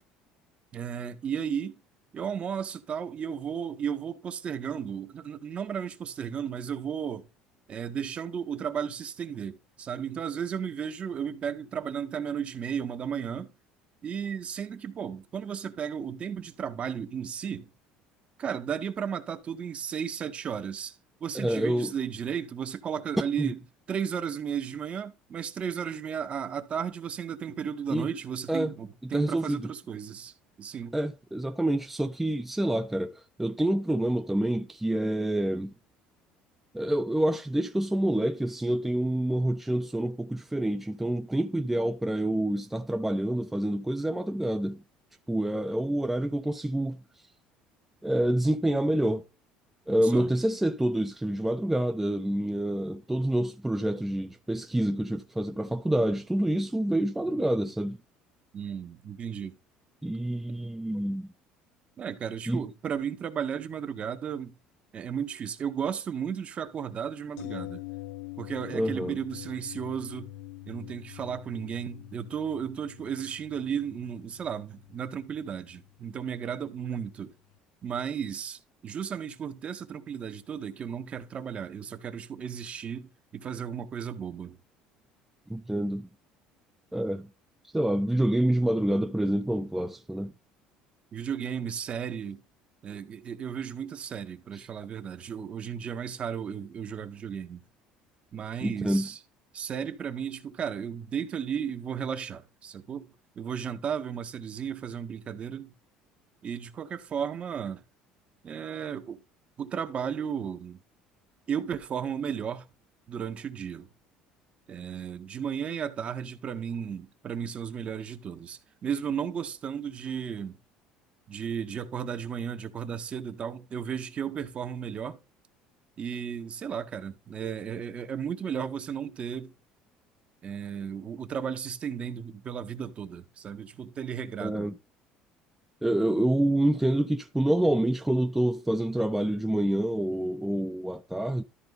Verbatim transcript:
É, e aí eu almoço e tal, e eu vou, e eu vou postergando, n- n- não meramente postergando, mas eu vou é, deixando o trabalho se estender, sabe? Então, às vezes eu me vejo, eu me pego trabalhando até meia-noite e meia, uma da manhã, e sendo que, pô, quando você pega o tempo de trabalho em si, cara, daria para matar tudo em seis, sete horas. Você É, divide isso eu, daí direito, você coloca ali três horas e meia de manhã, mais três horas e meia à, à tarde, você ainda tem um período da e, noite, você tem é, e tá tempo para fazer resolvido. outras coisas. Sim. É, exatamente. Só que, sei lá, cara, eu tenho um problema também que é. Eu, eu acho que desde que eu sou moleque, assim, eu tenho uma rotina de sono um pouco diferente. Então, o tempo ideal para eu estar trabalhando, fazendo coisas é a madrugada. Tipo, é, é o horário que eu consigo é, desempenhar melhor. É, o meu Só. T C C todo eu escrevi de madrugada, minha, todos os meus projetos de, de pesquisa que eu tive que fazer para a faculdade, tudo isso veio de madrugada, sabe? Hum, entendi. E, É, cara, e tipo, pra mim trabalhar de madrugada é, é muito difícil. Eu gosto muito de ficar acordado de madrugada, porque é, é aquele aham, período silencioso, eu não tenho que falar com ninguém. Eu tô, eu tô, tipo, existindo ali, no- sei lá, na tranquilidade. Então me agrada muito. Mas, justamente por ter essa tranquilidade toda, é que eu não quero trabalhar. Eu só quero, tipo, existir e fazer alguma coisa boba. entendo. É, sei lá, videogame de madrugada, por exemplo, é um clássico, né? Videogame, série. É, eu eu vejo muita série, pra te falar a verdade. Hoje em dia é mais raro eu, eu jogar videogame. Entendo. Mas série pra mim é tipo, cara, eu deito ali e vou relaxar, sacou? Eu vou jantar, ver uma sériezinha, fazer uma brincadeira. E de qualquer forma, é, o, o trabalho eu performo melhor durante o dia. É, de manhã e à tarde, pra mim, para mim são os melhores de todos. Mesmo eu não gostando de, de, de acordar de manhã, de acordar cedo e tal, eu vejo que eu performo melhor. E sei lá, cara, é, é, é é muito melhor você não ter o, o trabalho se estendendo pela vida toda, sabe? Tipo, teleregrado. É, eu, eu eu entendo que, tipo, normalmente quando eu tô fazendo trabalho de manhã ou, ou à tarde,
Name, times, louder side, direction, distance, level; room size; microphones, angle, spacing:
voice 1, 0.7-1.8 2.1-7.3 7.7-13.5 14.0-17.7 18.4-23.6 23.9-31.0 50.0-50.3 58.5-59.5 62.0-64.6 64.9-67.8 68.4-70.3 70.6-77.3 77.8-84.6 91.1-92.4 92.8-97.6 98.3-99.2 99.5-103.1 103.3-105.7 106.4-107.8 108.4-109.2 109.6-110.8 111.5-112.7 113.1-113.9 114.7-120.6 121.3-125.2 126.0-129.5 130.4-134.7, right 7 dB, 45° right, 1.7 m, -34 dB
voice 2, 21.3-21.9 23.2-23.5 27.9-28.1 28.5-28.7 29.0-29.7 30.9-35.7 36.7-44.8 45.3-47.0 48.0-49.2 49.9-58.0 60.0-61.3 62.5-62.6 68.7-69.1 85.5-86.1 86.9-87.3 87.7-90.3 98.6-99.1 134.4-134.7 135.8-141.4, right 1 dB, 5° right, 0.9 m, -27 dB
sound 1, 67.4-77.2 77.5-77.6, left 17 dB, 80° left, 0.7 m, -45 dB
13.0 x 4.6 x 4.1 m
supercardioid pair, 90°, 3 cm